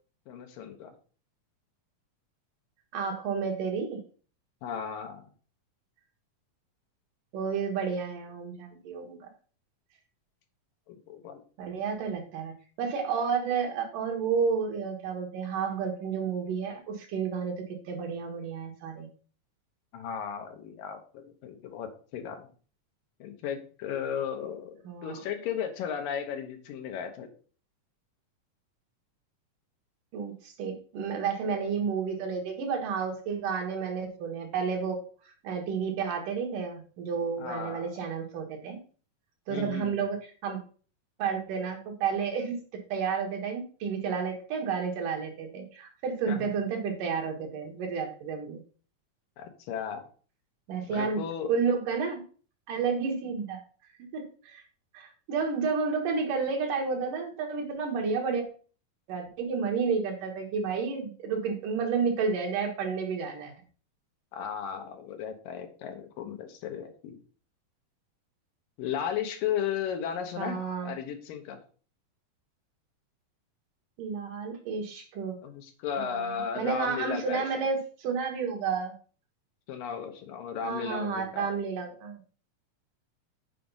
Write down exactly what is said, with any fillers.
समय से उनका। आंखों में तेरी। हाँ। वो भी बढ़िया है, ओम शांति ओम का। वो बात। बढ़िया तो लगता है वैसे। और और वो अ, क्या बोलते हैं, हाफ गर्लफ्रेंड जो मूवी है, उसके भी गाने तो कितने बढ़िया बढ़िया है सारे। हाँ भाई, आप फिल्म के बहुत अच्छे गाने। इनफैक्ट हाँ। ट्विस्टेड के भी अच्छा गाना है, एक अरिजीत सिंह ने गाया था। टू स्टेट, वैसे मैंने ये मूवी तो नहीं देखी, बट हाँ उसके गाने मैंने सुने हैं। पहले वो टीवी पे आते नहीं थे जो गाने वाले हाँ। चैनल्स होते थे, तो हम्म जब हम हम्म लोग हम पढ़ते ना, तो पहले तैयार होते टाइम टीवी चला लेते थे, गाने चला लेते थे, फिर सुनते हम्म। सुनते फिर तैयार होते थे, फिर जाते थे हम लोग। अच्छा। वैसे मेरे यार को। उन लोग का ना अलग ही सीन था। जब जब हम लोग का निकलने का टाइम होता था, तब इतना बढ़िया बढ़िया गाते कि मन ही नहीं करता था कि भाई रुक, मतलब निकल जाए जाए पढ़ने भी जाना है। हाँ, वो रहता है, एक टाइम खूब मस्ती रहती है। लाल इश्क गाना सुना है हाँ। अरिजीत सिंह का? लाल इश्क। उसका हाँ मैंने नाम रामलीला का सुना है, है शायद। मैंने सुना भी होगा। सुना होगा, सुना होगा, हाँ रामलीला हाँ हाँ, मूवी का है वो। रामलीला का।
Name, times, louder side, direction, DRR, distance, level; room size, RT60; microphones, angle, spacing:
voice 1, 0.3-0.9 4.6-5.2 10.9-11.4 19.9-22.5 23.2-27.3 37.4-37.9 39.5-40.0 46.3-46.5 49.4-50.1 50.8-51.5 64.3-67.2 68.8-71.6 75.4-77.6 79.7-81.5, left 8 dB, 80° left, 5 dB, 2.8 m, -35 dB
voice 2, 2.9-4.0 7.3-9.3 11.6-19.1 24.8-25.2 30.1-35.0 35.2-38.8 39.5-40.6 41.2-48.6 50.7-51.2 51.5-52.2 52.7-54.6 54.9-58.5 59.1-63.5 70.4-70.9 74.0-75.4 76.0-78.9 80.6-82.2, right 5 dB, 70° right, 3 dB, 3.1 m, -31 dB
7.5 x 5.1 x 5.5 m, 0.40 s
omnidirectional pair, 3.9 m